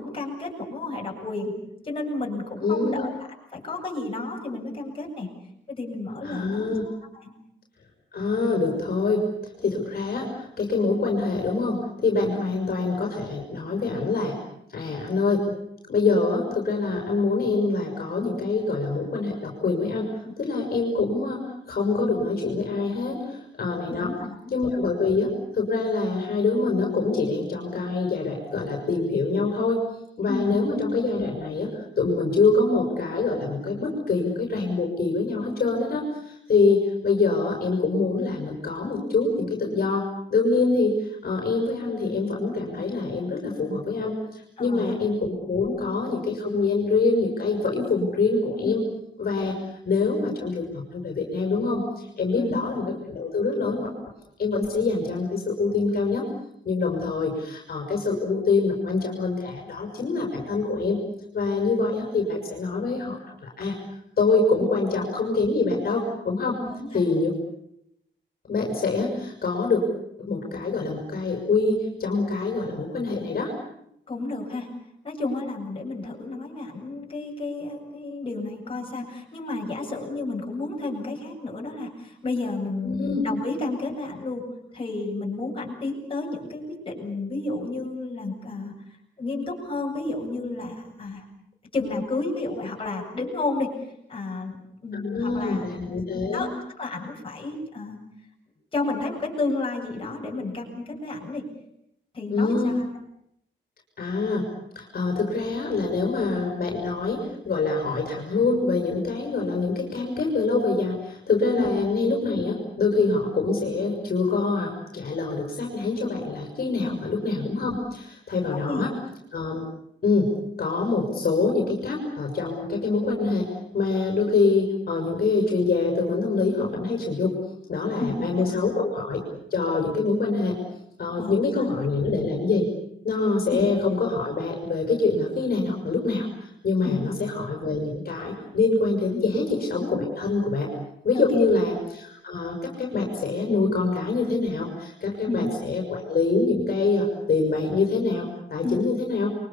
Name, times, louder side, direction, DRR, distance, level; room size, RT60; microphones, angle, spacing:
voice 1, 0.0-1.5 1.8-3.1 3.5-5.3 5.7-6.8 7.1-7.2 20.2-20.3 23.9-24.4 30.2-30.6 44.6-44.9 48.6-48.7 52.4-52.6 64.6-64.7 66.6-67.0 74.1-74.7 75.0-84.5 84.7-88.7 89.2-91.2 91.7-93.7 94.1-94.6 94.8-96.5 96.8-98.0 98.7-101.4 102.1-102.8 111.6-111.7 116.8-117.0 118.5-118.9 128.0-128.6 131.2-131.7 133.5-133.7 136.8-137.0 141.1-141.6 145.3-145.4 148.6-148.8, left 3 dB, 30° left, -1 dB, 7.9 m, -31 dB
voice 2, 2.6-3.0 6.2-6.8 8.1-14.4 14.7-15.4 15.9-24.1 24.5-29.8 30.2-48.8 49.2-53.9 54.4-56.2 56.6-61.0 61.3-63.8 64.2-66.6 66.9-67.3 68.4-69.8 70.2-73.5 82.8-83.2 95.0-96.5 102.3-102.7 104.0-104.5 104.8-118.9 119.3-119.6 120.0-120.3 120.6-123.5 123.7-127.3 127.7-129.2 129.5-130.6 131.0-132.7 133.0-140.7 141.0-149.3, left 3 dB, 55° left, 1 dB, 5.9 m, -25 dB
29.5 x 24.0 x 7.0 m, 0.77 s
wide cardioid pair, 150°, 19 cm